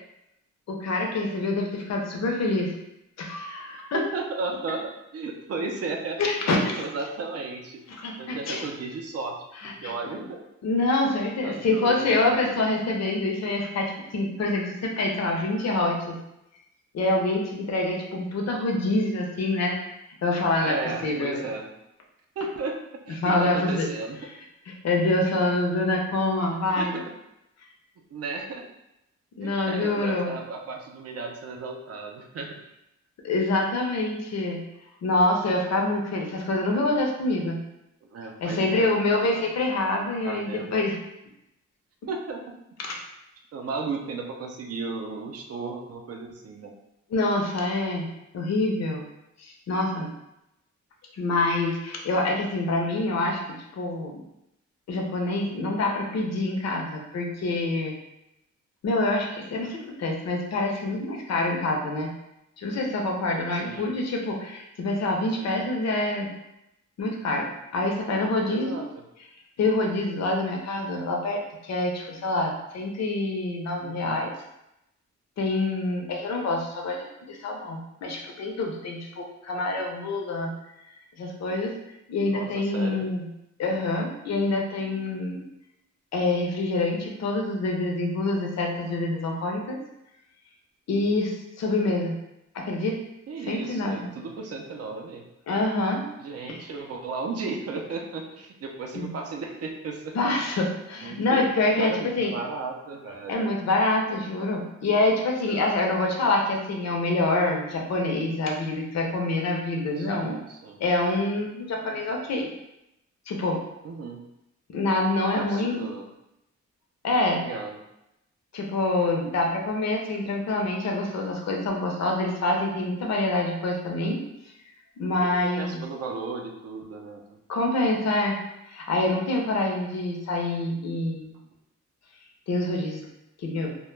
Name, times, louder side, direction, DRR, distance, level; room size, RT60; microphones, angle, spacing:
voice 1, 0.7-2.7 3.2-4.0 6.2-6.8 8.0-8.6 9.6-9.9 10.6-16.2 16.9-19.8 20.2-20.8 21.0-21.4 23.2-23.9 24.7-27.0 29.4-30.3 33.2-34.6 35.0-37.6 38.4-41.0 42.8-42.9 47.1-48.1 48.3-49.0 49.4-50.1 51.1-53.4 53.8-54.2 54.9-58.0 58.8-62.1 62.6-66.3 67.0-68.8 69.6-74.3 75.4-80.5 81.2-81.7 82.1-83.3 83.6-85.4 86.1-89.8 90.9-92.2 92.5-93.0 93.5-94.1 95.5-96.1 96.4-96.7 98.9-99.1 100.2-102.3 103.3-110.4 110.8-112.5 113.3-113.6 114.7-115.8 117.0-117.4 118.5-124.2 125.0-125.8 127.5-128.4 128.7-131.3 132.5-133.1 133.4-133.7, left 2 dB, 60° left, 1 dB, 0.6 m, -26 dB
voice 2, 3.7-6.2 6.8-7.8 8.2-9.3 9.6-10.4 11.4-12.5 20.6-21.7 22.4-24.3 26.5-27.1 28.1-28.6 29.4-32.6 38.1-39.3 40.2-40.8 42.1-42.5 43.5-46.7 63.5-64.0 65.3-65.6 68.5-69.0 73.8-74.2 82.2-83.1 93.3-95.2 96.2-100.2 101.0-101.4 101.8-103.5 110.0-110.8 113.8-114.2 115.3-116.1 117.3-117.8 125.2-127.4, right 3 dB, 50° right, 2 dB, 0.4 m, -35 dB
2.1 x 2.1 x 3.1 m, 0.87 s
wide cardioid pair, 120°, 31 cm